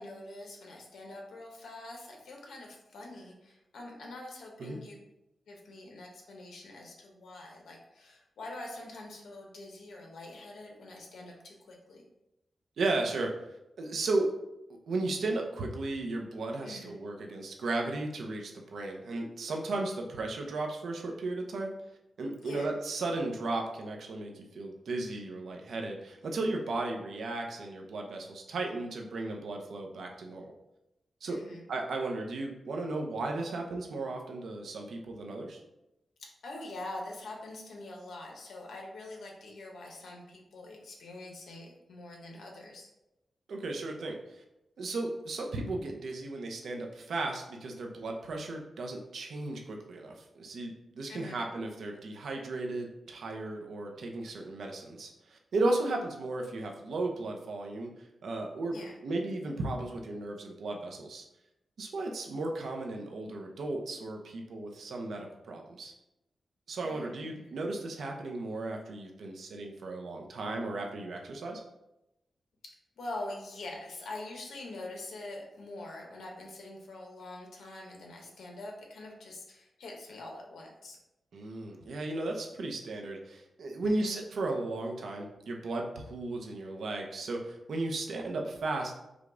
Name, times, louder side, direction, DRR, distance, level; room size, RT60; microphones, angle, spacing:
voice 1, 0.0-5.0 5.5-12.0 16.6-16.9 22.4-22.7 31.3-31.6 36.2-42.9 51.1-51.4 58.7-59.0 66.8-67.5 73.0-81.0 83.8-84.1, left 2 dB, 85° left, 0 dB, 1.0 m, -44 dB
voice 2, 12.8-13.3 13.8-14.3 14.9-21.7 22.2-30.5 31.2-31.4 31.7-35.6 43.5-44.4 44.8-57.9 58.2-58.8 59.0-61.2 61.8-65.9 66.7-71.6 81.3-88.9, right 2 dB, 80° right, 2 dB, 0.7 m, -35 dB
5.0 x 2.3 x 3.8 m, 0.90 s
cardioid pair, 85°, 0 cm